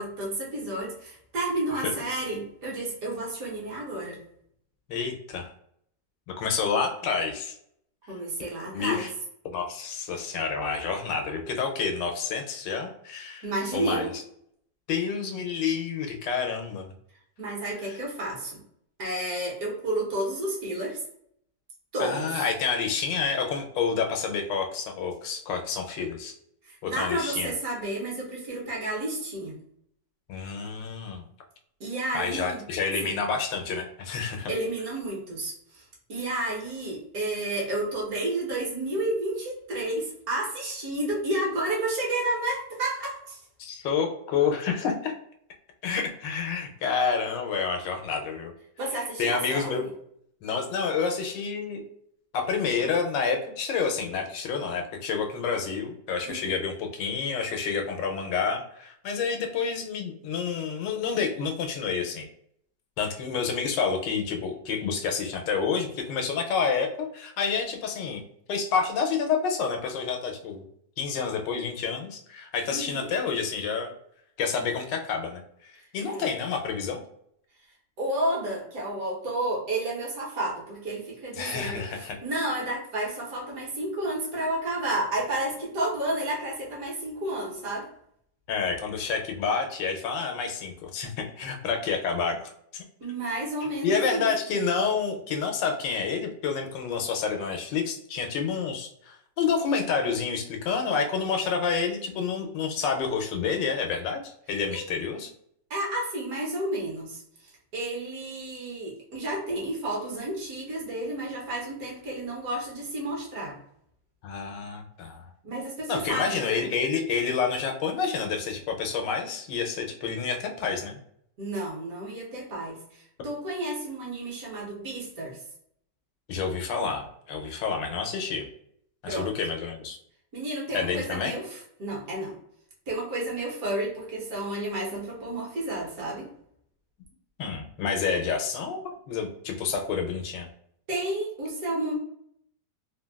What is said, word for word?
tantos episódios. Terminou a série, eu disse, eu vou assistir o anime agora. Eita. Não começou lá atrás. Comecei lá Mil. atrás. Nossa senhora, é uma jornada, viu? Porque tá o quê? Novecentos já? Mais de Ou mil. mais? Deus me livre, caramba. Mas aí o que é que eu faço? É, eu pulo todos os fillers, Ah, aí todos. tem uma listinha, é? Ou, como- ou dá pra saber qual que são, ou que- qual que são filhos? Ou tem Dá uma pra você listinha? saber, mas eu prefiro pegar a listinha. Hum, E aí já, aí, já elimina bastante, né? elimina muitos. E aí, é, eu tô desde dois mil e vinte e três assistindo e agora que eu cheguei na. Socorro. Caramba, é uma jornada, viu? Você Tem assistiu a amigos meus. série? Nossa, não, eu assisti a primeira na época que estreou, assim, na época que estreou, não, na época que chegou aqui no Brasil. Eu acho que eu cheguei a ver um pouquinho, acho que eu cheguei a comprar o mangá, mas aí depois me, não, não, não, dei- não continuei, assim. Tanto que meus amigos falam que, tipo, que os que assistem até hoje, porque começou naquela época, aí é tipo assim, fez parte da vida da pessoa, né? A pessoa já tá, tipo, quinze anos depois, vinte anos, aí tá assistindo até Uhum. hoje, assim, já quer saber como que acaba, né? E não tem, né, É. uma previsão? O Oda, que é o autor, ele é meu safado, porque ele fica dizendo: não, é da- vai, só falta mais cinco anos pra eu acabar. Aí parece que todo ano ele acrescenta mais cinco anos, sabe? É, quando o cheque bate, aí ele fala, ah, mais cinco. Pra que acabar? Mais ou E é menos verdade isso. que não, que não sabe quem é ele, porque eu lembro quando lançou a série da Netflix, tinha tipo uns, uns documentáriozinho explicando, aí quando mostrava ele, tipo, não, não sabe o rosto dele, é, é verdade? Ele é misterioso? É assim, mais ou menos. Ele já tem fotos antigas dele, mas já faz um tempo que ele não gosta de se mostrar. Ah, tá. Mas as Não, pessoas porque sabem imagina, ele, que. ele, ele lá no Japão, imagina, deve ser tipo a pessoa mais, ia ser tipo, ele não ia ter paz, né? Não, não ia ter paz. Tu conhece um anime chamado Beastars? Já ouvi falar, já ouvi falar, mas não assisti. É sobre o quê, Pronto. mais ou menos? Menino, tem É uma dele coisa meio. também? f- Não, é não. Tem uma coisa meio furry, porque são animais antropomorfizados, sabe? Hum, mas é de ação? Ou coisa tipo Sakura bonitinha? Tem o seu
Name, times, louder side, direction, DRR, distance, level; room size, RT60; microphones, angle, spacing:
voice 1, 0.0-4.2 8.1-9.1 13.4-14.1 17.4-18.6 19.0-21.0 21.9-22.5 26.6-29.5 31.8-32.6 33.0-33.1 34.5-35.8 36.1-43.4 48.8-49.9 56.3-56.6 72.7-73.1 76.1-76.2 78.0-87.9 93.0-94.3 104.7-104.8 105.7-107.2 107.7-113.6 115.4-116.8 121.4-125.4 129.1-129.3 130.3-132.4 132.9-136.3 140.9-141.9, right 1 dB, 60° right, -3 dB, 1.3 m, -31 dB
voice 2, 4.9-5.5 6.3-7.6 8.7-9.1 9.4-13.5 13.7-14.2 14.9-16.9 17.8-18.0 22.0-26.3 26.8-27.5 30.3-31.2 32.1-34.5 43.6-45.1 45.8-48.5 49.2-49.8 50.4-51.8 52.3-62.3 63.0-68.2 68.5-70.6 71.0-73.9 74.4-77.0 81.4-82.2 88.5-92.8 93.8-105.3 114.2-115.2 115.9-121.0 126.3-128.5 129.0-130.0 130.7-131.4 137.4-140.5, left 5 dB, 90° left, 4 dB, 1.3 m, -29 dB
3.4 x 2.2 x 2.3 m, 0.69 s
omnidirectional pair, 1.9 m